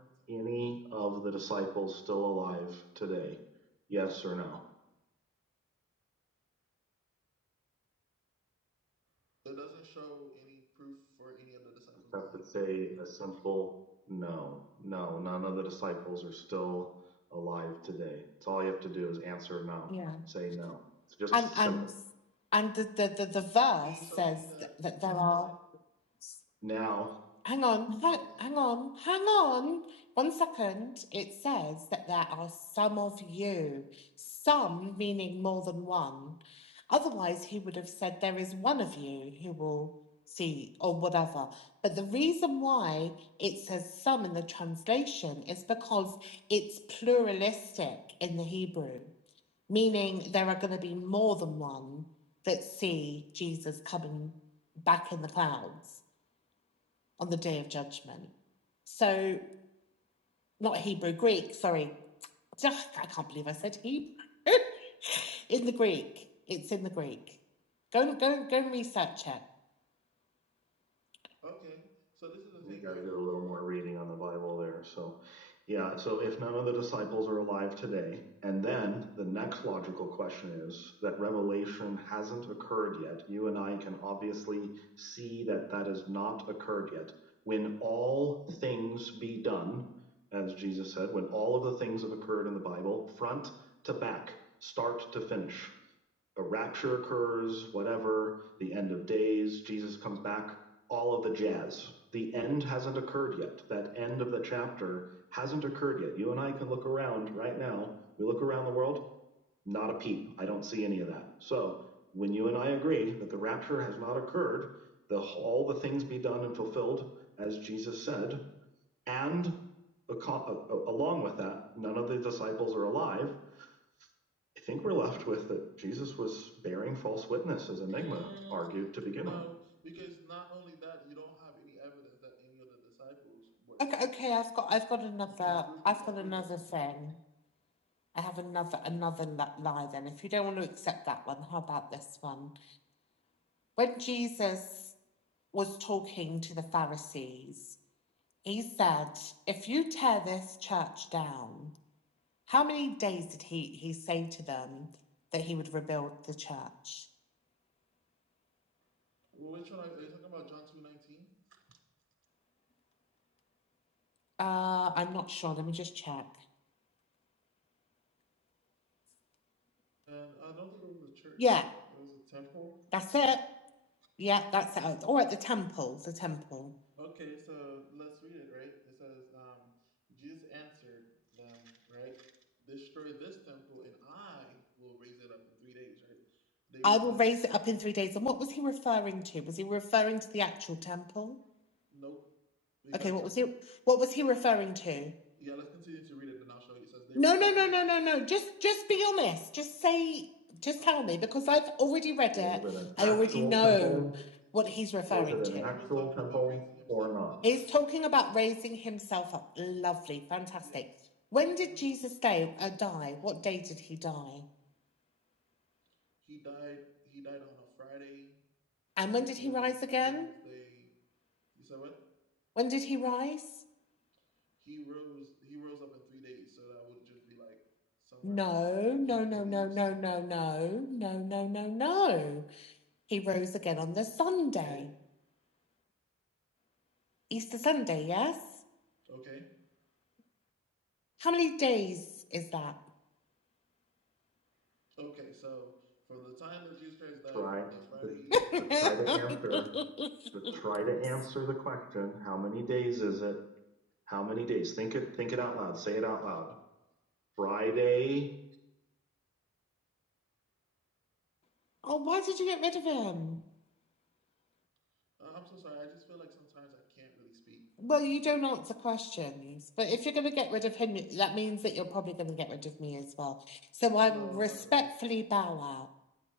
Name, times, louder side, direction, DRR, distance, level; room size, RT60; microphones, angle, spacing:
voice 1, 0.3-3.4 3.9-4.6 12.1-13.7 14.1-16.9 17.3-19.9 20.3-20.8 21.2-21.3 21.6-21.7 26.6-27.2 72.6-87.0 87.5-89.8 90.3-93.4 93.8-94.3 94.6-95.7 96.4-98.3 98.6-100.6 100.9-105.0 105.3-107.9 108.2-109.0 109.7-111.7 112.1-114.7 115.1-117.1 117.4-118.4 119.1-119.5 120.1-123.7 124.6-129.4 202.3-204.1 205.1-206.6 206.9-207.3 247.3-247.7 248.8-249.7 250.5-253.3 254.1-256.5 257.4-258.3, right 2 dB, 35° right, 3 dB, 0.8 m, -35 dB
voice 2, 9.4-12.4 12.9-13.0 13.3-13.5 23.8-25.5 28.1-28.4 71.4-71.8 72.2-73.1 127.9-128.7 129.2-134.0 135.3-136.8 159.3-161.8 170.1-171.6 171.9-172.8 177.0-181.1 181.3-182.3 182.6-186.4 186.7-187.2 191.9-192.2 192.8-193.3 195.4-197.7 200.7-200.9 203.0-203.7 205.6-207.6 210.6-210.8 211.6-211.8 216.2-218.4 219.1-220.9 221.6-222.0 224.6-227.6 228.0-228.6 229.0-229.9 234.6-234.8 239.0-239.5 245.0-248.4 250.5-250.6 265.2-267.9 274.1-274.8, right 3 dB, 60° right, 3 dB, 0.8 m, -49 dB
voice 3, 19.9-20.3 21.3-21.9 22.5-24.4 24.8-25.5 26.2-26.3 27.4-33.8 34.4-39.9 40.3-43.1 43.4-49.1 49.7-52.1 52.4-54.3 54.9-55.8 57.2-58.3 58.9-59.4 60.6-61.9 62.6-64.0 64.5-67.2 67.9-69.4 133.8-137.2 138.1-142.5 143.8-144.6 145.5-147.5 148.5-151.7 152.5-154.9 155.3-157.1 164.4-166.2 171.4-171.6 172.9-173.4 174.2-176.7 186.8-191.4 193.0-193.5 193.9-195.1 197.2-202.6 203.0-204.0 204.5-205.7 207.4-210.8 211.3-214.4 219.0-220.3 222.6-223.4 228.2-232.7 233.1-234.9 237.3-238.4 241.2-242.0 242.3-242.7 248.3-249.2 249.5-250.1 250.4-250.5 261.8-263.4 267.8-275.9, left 4 dB, 30° left, 12 dB, 0.4 m, -32 dB
9.2 x 9.1 x 3.1 m, 0.90 s
head